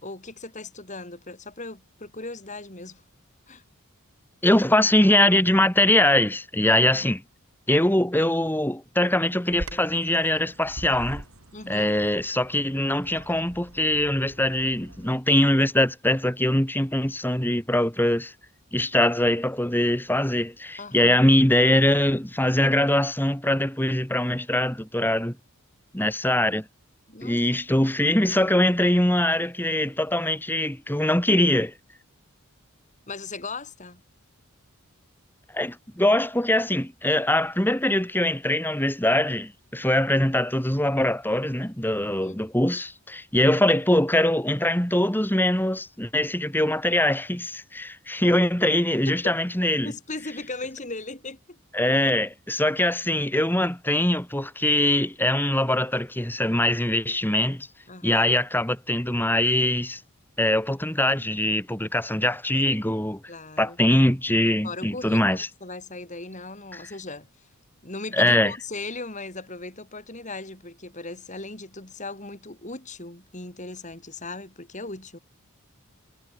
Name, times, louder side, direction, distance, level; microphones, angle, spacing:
voice 1, 0.0-3.0 3.5-3.6 6.6-7.1 11.5-11.9 20.8-21.2 27.1-27.6 33.1-34.0 42.0-42.4 49.1-49.3 49.8-51.6 57.9-58.3 63.3-63.8 64.6-67.5 67.8-75.2, left 3 dB, 35° left, 4.0 m, -38 dB
voice 2, 4.4-7.2 7.7-11.2 11.7-18.3 18.7-25.3 25.9-26.7 27.2-31.7 35.5-49.9 51.7-57.7 58.0-60.0 60.4-63.2 63.6-65.5 68.1-68.5, left 1 dB, 10° left, 3.1 m, -22 dB
Bird vocalization bird call bird song, 9.5-15.2, right 1 dB, 70° right, 5.1 m, -43 dB
head